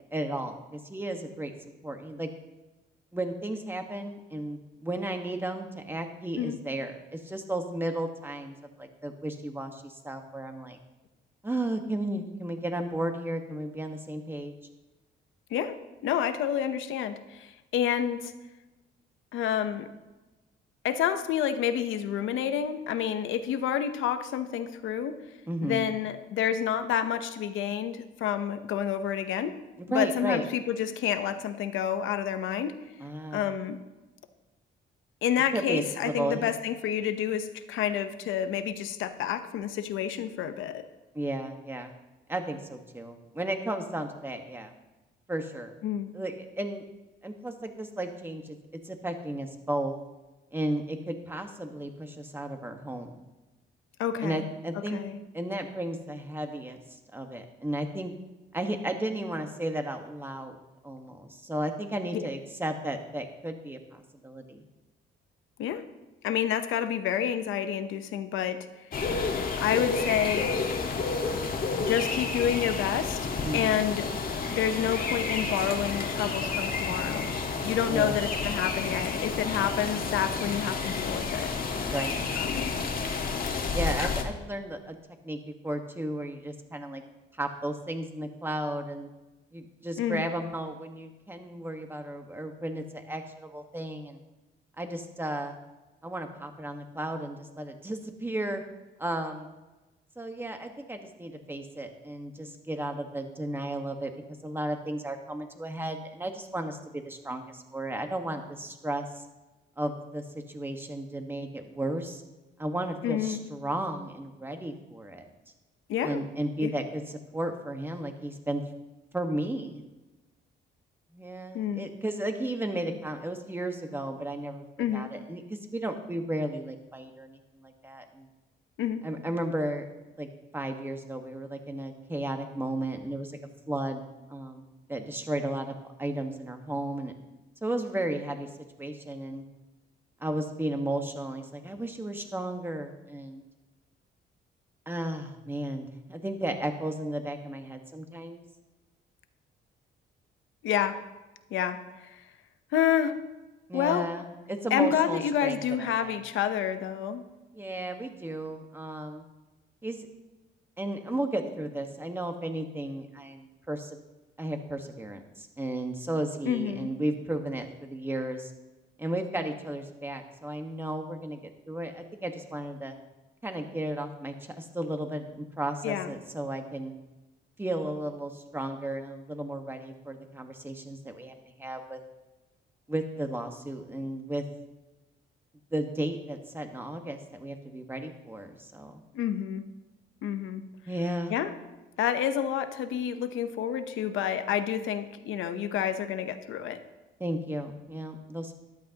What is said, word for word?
at all because he is a great support. He like when things happen and when I need him to act, he mm-hmm. is there. It's just those middle times of like the wishy-washy stuff where I'm like, oh, can we can we get on board here? Can we be on the same page? Yeah, no, I totally understand. And um, it sounds to me like maybe he's ruminating. I mean, if you've already talked something through, mm-hmm. then there's not that much to be gained from going over it again. Right, but sometimes right. people just can't let something go out of their mind. Uh, um, in that case, I think the best thing for you to do is to kind of to maybe just step back from the situation for a bit. Yeah, yeah, I think so too. When it comes down to that, yeah, for sure. Mm. Like, and and plus, like this life change, it, it's affecting us both, and it could possibly push us out of our home. Okay. And I, I think, okay. and that brings the heaviest of it. And I think I I didn't even want to say that out loud, almost. So I think I need to accept that that could be a possibility. Yeah. I mean, that's got to be very anxiety-inducing, but I would say just keep doing your best, and there's no point in borrowing troubles from tomorrow. You don't know that it's going to happen yet. If it happens, that's when you have to deal with it. Right. Yeah, I've, I've learned a technique before, too, where you just kind of, like, pop those things in the cloud, and you just mm. grab them out when you can worry about it, or, or when it's an actionable thing, and I just... uh I want to pop it on the cloud and just let it disappear. Um, so yeah, I think I just need to face it and just get out of the denial of it because a lot of things are coming to a head, and I just want us to be the strongest for it. I don't want the stress of the situation to make it worse. I want to feel mm-hmm. strong and ready for it. Yeah. And, and be that good support for him like he's been for me. Yeah, because mm. like he even made a comment. It was years ago, but I never forgot mm-hmm. it. Because we don't, we rarely like fight or anything like that. And mm-hmm. I, I remember like five years ago, we were like in a chaotic moment, and there was like a flood um, that destroyed a lot of items in our home, and it, so it was a very heavy situation. And I was being emotional, and he's like, "I wish you were stronger." And ah, man, I think that echoes in the back of my head sometimes. Yeah, yeah. Uh, well, yeah, it's I'm glad that you guys do have each other, though. Yeah, we do. Um, he's, and, and we'll get through this. I know if anything, I perse I have perseverance, and so is he, mm-hmm. and we've proven that through the years, and we've got each other's back, so I know we're going to get through it. I think I just wanted to kind of get it off my chest a little bit and process yeah. it so I can feel a little stronger and a little more ready for the conversations that we have to have with with the lawsuit and with the date that's set in August that we have to be ready for. So mm-hmm. Mm-hmm. yeah yeah that is a lot to be looking forward to, but I do think, you know, you guys are going to get through it. Thank you. Yeah, those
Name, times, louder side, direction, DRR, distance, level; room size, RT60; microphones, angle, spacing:
voice 1, 0.1-1.5 1.8-2.3 3.1-10.8 11.4-14.5 25.5-25.9 29.8-30.4 33.0-33.5 35.5-36.5 41.1-41.9 42.3-44.7 45.3-45.7 46.1-46.8 47.2-48.6 48.8-50.0 50.5-53.1 54.2-55.0 55.3-58.1 58.5-64.6 73.4-73.8 77.8-78.2 81.8-82.2 83.7-85.0 85.2-87.0 87.3-89.1 89.5-94.2 94.8-95.6 96.0-98.6 99.0-99.5 100.2-104.1 104.4-109.2 109.8-112.2 112.6-115.2 116.0-118.6 119.1-119.8 121.1-128.3 129.0-129.9 130.2-130.3 130.5-133.4 133.7-134.0 134.3-134.6 134.9-137.1 137.6-138.5 138.8-139.4 140.2-143.4 144.9-148.4 153.7-156.2 157.5-159.2 159.8-160.1 160.8-164.0 164.4-168.5 169.0-172.9 173.4-176.9 177.6-182.0 182.9-184.4 185.7-189.0 190.9-191.3 197.2-198.6, right 1 dB, 10° right, 5 dB, 1.4 m, -34 dB
voice 2, 16.0-18.3 19.3-19.9 20.8-25.2 25.6-29.6 29.9-32.7 33.3-33.8 35.2-40.8 45.8-46.1 54.0-54.4 54.9-55.2 62.1-62.2 65.6-65.8 66.2-68.7 69.6-70.5 71.8-73.2 73.5-74.1 74.5-77.3 77.6-81.5 82.4-82.7 84.0-84.1 90.0-90.2 113.0-113.4 115.9-116.2 116.6-116.7 121.5-121.9 124.8-125.1 128.8-129.0 150.6-151.0 151.5-152.2 152.7-153.2 153.7-154.1 154.7-157.2 166.5-166.9 175.8-176.1 189.1-189.6 190.2-190.6 191.3-191.5 192.0-196.8, left 9 dB, 85° left, 10 dB, 0.9 m, -29 dB
sound 1, 68.9-84.2, left 4 dB, 45° left, 1.6 m, -30 dB
13.5 x 11.5 x 2.9 m, 1.1 s
cardioid pair, 90°, 20 cm